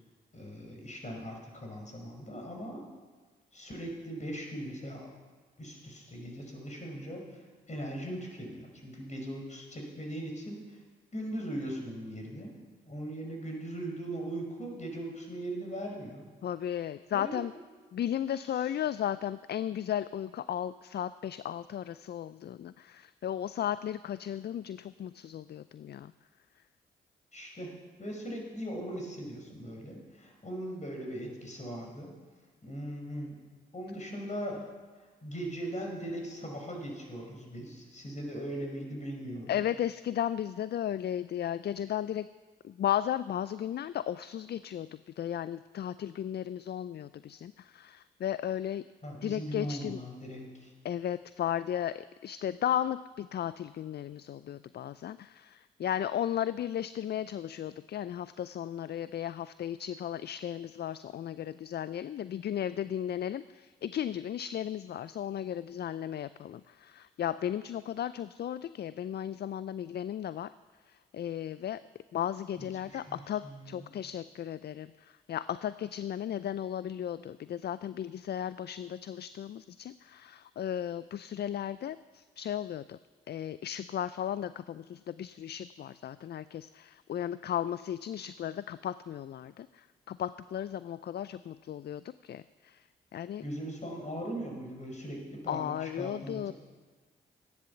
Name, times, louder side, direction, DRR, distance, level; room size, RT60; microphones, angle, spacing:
voice 1, 0.3-2.8 3.5-5.1 5.6-10.8 11.1-12.5 12.9-16.2 17.1-17.4 27.3-27.7 28.0-32.1 32.6-33.4 33.7-34.7 35.2-39.7 49.0-50.7 72.6-73.8 93.4-96.5, right 1 dB, 35° left, 1 dB, 5.5 m, -39 dB
voice 2, 16.4-17.5 17.9-26.1 39.5-42.3 42.6-48.9 49.2-50.0 50.8-70.5 70.9-71.8 72.1-83.0 83.3-92.9 93.1-93.4 95.5-96.5, left 10 dB, 50° left, 16 dB, 0.4 m, -35 dB
14.0 x 10.0 x 7.2 m, 1.4 s
hypercardioid pair, 45°, 21 cm